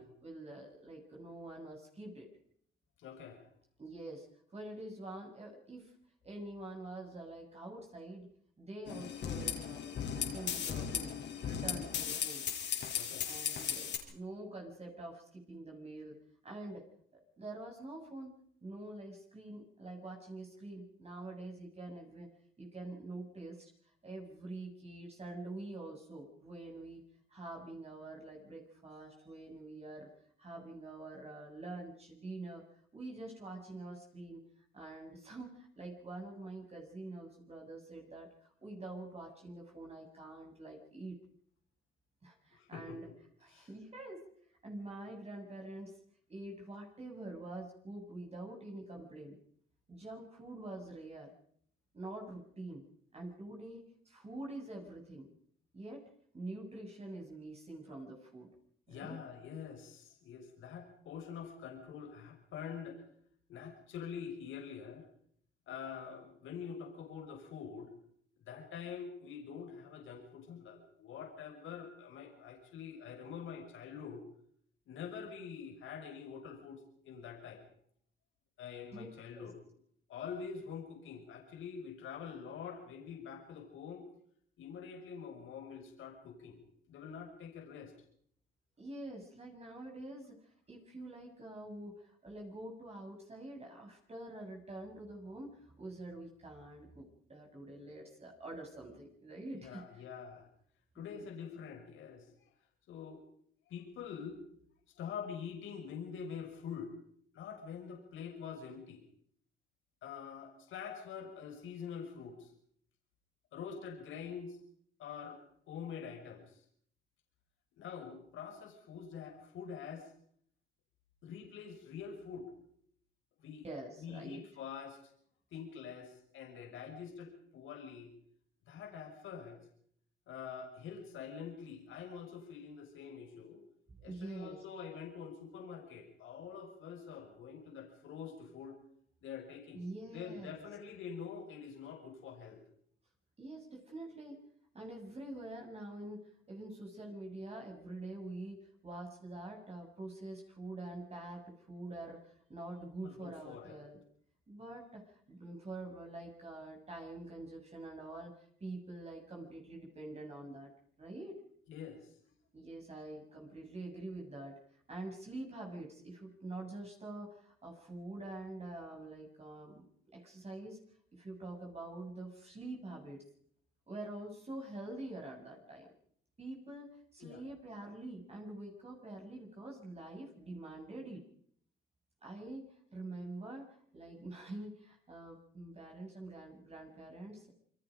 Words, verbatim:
will uh, like no one uh, skipped it. Okay. Yes, when it is one, uh, if anyone was uh, like outside, they also uh, came to the home, returned to the home, Okay. and uh, no concept of skipping the meal, and uh, there was no phone, no like screen, like watching a screen. Nowadays, you can even you can notice every kids, and we also when we having our like breakfast, when we are having our uh, lunch, dinner, we just watching our screen. And some like one of my cousin also brother said that without watching the phone I can't like eat. And yes, and my grandparents ate whatever was cooked without any complaint. Junk food was rare, not routine, and today food is everything, yet nutrition is missing from the food, right? Yeah, yes, yes. That portion of control happened naturally earlier. Uh, when you talk about the food, that time we don't have a junk foods and all. Whatever, my actually, I remember my childhood. Never we had any hotel foods in that time. Uh, in my Yes. childhood, always home cooking. Actually, we travel a lot. When we back to the home, immediately my mom will start cooking. They will not take a rest. Yes, like nowadays, if you like uh, w- like go to outside after a return to the home, we said we can't cook uh, today. Let's uh, order something, right? Yeah, yeah. Today is a different, yes. So people stopped eating when they were full, not when the plate was empty. Uh, snacks were uh, seasonal fruits, roasted grains, or homemade items. Now, processed foods food has replaced real food. We Yes, we eat right. fast, think less, and digest it poorly. That affects uh, health silently. I'm also feeling the same issue. Yesterday Yes, also I went to a supermarket. All of us are going to that frozen food they are taking. They yes. definitely they know it is not good for health. Yes, definitely. And everywhere now in even social media, every day we watch that uh, processed food and packed food are not good Not for good our for health. health. But uh, for uh, like uh, time consumption and all, people like completely dependent on that, right? Yes. Yes, I completely agree with that. And sleep habits, if you not just the uh, food and uh, like um, exercise, if you talk about the sleep habits, were also healthier at that time. People Yeah. sleep early and wake up early because life demanded it. I remember like my uh, parents and grand- grandparents.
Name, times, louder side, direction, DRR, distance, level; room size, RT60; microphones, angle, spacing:
voice 1, 0.2-2.3 3.8-4.3 4.5-5.9 6.2-8.3 8.6-10.0 10.3-11.2 11.4-12.5 13.2-16.9 17.1-18.3 18.6-22.3 22.6-23.7 24.0-27.0 27.3-30.1 30.4-32.6 32.9-34.4 34.7-41.2 42.2-43.1 43.4-44.2 44.6-45.9 46.3-49.4 49.9-51.3 51.9-52.9 53.1-55.3 55.7-56.0 56.3-58.5 58.9-59.2 78.9-79.0 79.3-79.5 88.8-100.0 101.0-101.3 123.6-124.4 134.1-134.6 139.7-140.7 143.4-144.4 144.7-154.0 154.5-160.7 161.0-161.4 162.5-169.8 170.1-170.8 171.1-173.2 173.9-175.9 176.4-181.2 182.2-187.5, right 2 dB, 30° right, 0 dB, 7.4 m, -46 dB
voice 2, 3.0-3.5 12.9-13.3 42.5-43.1 43.5-43.7 58.9-63.0 63.5-65.0 65.7-67.9 68.4-74.2 74.9-77.6 78.6-79.6 80.1-84.1 84.6-86.6 86.9-87.9 99.6-100.5 100.9-102.3 102.9-103.2 103.7-104.4 105.0-106.9 107.3-109.0 110.0-112.5 113.5-114.6 115.0-115.4 115.7-116.6 117.8-120.1 121.2-122.5 123.4-123.6 124.0-125.0 125.5-128.1 128.7-129.6 130.3-133.6 134.0-138.8 139.2-142.6 153.0-153.8 161.7-162.1 177.2-177.4, left 7 dB, 80° left, 3 dB, 6.3 m, -46 dB
sound 1, 8.9-14.0, left 8 dB, 65° left, 6.3 m, -37 dB
28.5 x 23.0 x 5.3 m, 0.65 s
cardioid pair, 90°, 20 cm